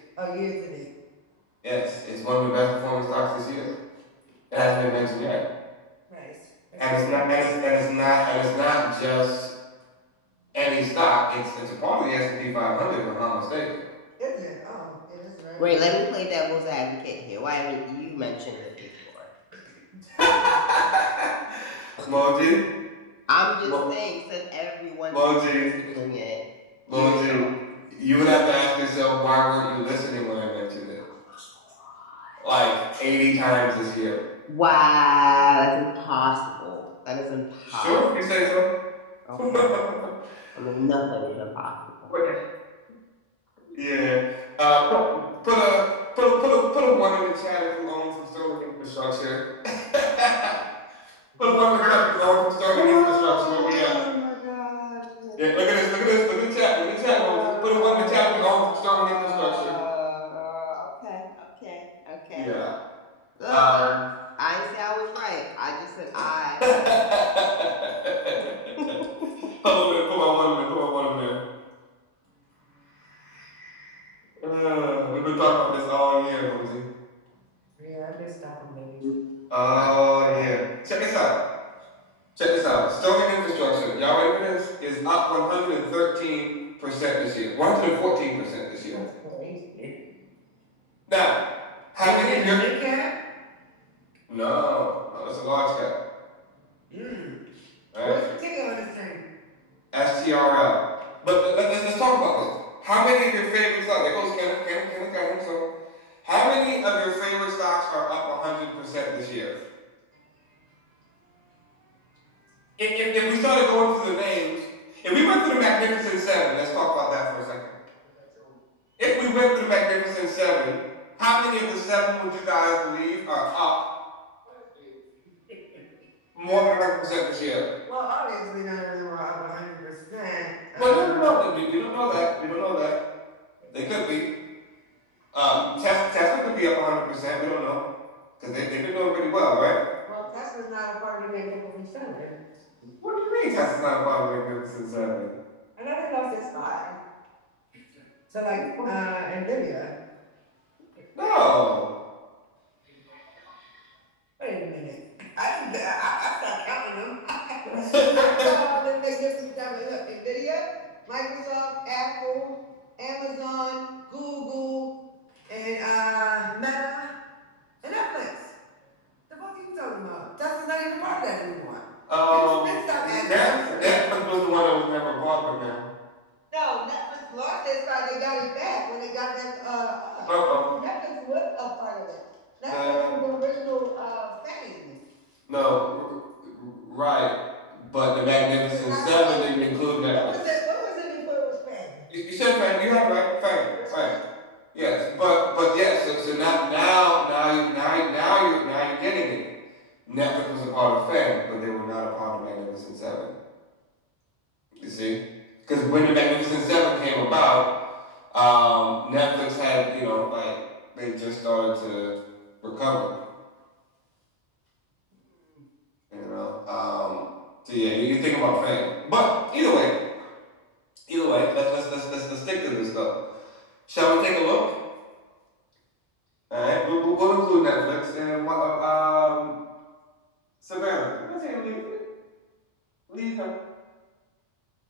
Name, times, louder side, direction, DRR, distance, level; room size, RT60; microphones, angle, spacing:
voice 1, 0.2-0.9 4.9-5.1 6.1-7.2 14.2-15.8 18.5-19.0 19.5-19.8 51.4-52.4 52.6-53.0 53.3-53.5 73.3-74.2 77.8-79.0 80.7-80.8 88.9-90.0 92.0-93.1 96.9-97.7 98.0-99.2 112.4-112.5 118.2-118.6 124.4-125.0 125.5-125.8 126.4-127.2 127.9-131.3 132.1-132.2 133.6-133.7 140.1-142.3 142.8-142.9 144.7-144.8 145.8-147.0 147.7-149.9 153.1-153.5 154.4-160.6 161.1-162.5 163.0-164.9 165.4-167.2 167.8-168.3 169.3-171.8 172.3-174.2 176.5-182.2 182.6-185.0 188.6-189.6 190.1-192.1 193.8-194.2, right 1 dB, 40° right, -4 dB, 0.7 m, -30 dB
voice 2, 1.6-3.7 4.5-5.4 6.8-9.5 10.5-13.8 20.1-22.6 23.6-23.8 25.1-25.8 26.9-27.4 28.0-31.0 31.4-31.5 32.4-34.2 37.7-38.7 39.4-39.8 40.2-40.6 42.1-42.3 43.7-45.8 46.2-50.6 51.4-52.9 53.2-54.0 55.4-59.7 62.3-62.7 63.5-64.0 66.6-68.9 69.6-71.4 73.3-73.9 74.4-76.8 79.5-81.3 82.4-89.0 91.1-91.4 91.9-92.6 94.3-95.9 97.9-98.1 99.9-100.8 101.2-102.5 102.8-105.6 106.2-109.5 112.8-114.6 114.9-117.6 119.0-120.8 121.2-123.7 126.3-127.7 130.8-133.0 133.7-134.3 135.3-137.8 138.4-139.8 143.0-145.3 148.6-148.9 151.1-151.9 157.7-158.5 172.1-172.7 173.0-173.5 173.8-175.9 180.3-180.6 182.7-183.1 185.5-186.1 186.4-187.3 187.7-190.1 192.1-194.1 194.7-199.4 200.1-203.3 204.8-205.2 205.7-207.7 208.3-210.5 210.9-212.1 212.6-213.1 216.1-217.2 217.6-220.3 221.1-223.1 223.9-224.6 226.5-229.5 230.7-232.0 233.1-233.4, left 1 dB, 40° left, -7 dB, 1.4 m, -23 dB
voice 3, 15.6-18.9 19.1-19.3 22.0-22.1 23.3-25.2 25.4-25.6 25.9-26.4 26.9-27.5 31.3-31.4 31.8-32.4 34.5-37.9 38.4-38.5 39.3-39.4 40.6-41.7 52.7-55.4 57.1-62.5 63.4-63.6 64.4-66.8 68.8-68.9 69.2-69.5 79.0-79.3 79.7-79.9 80.3-80.5, left 4 dB, 80° left, 2 dB, 0.9 m, -26 dB
6.2 x 2.3 x 2.8 m, 1.3 s
omnidirectional pair, 1.2 m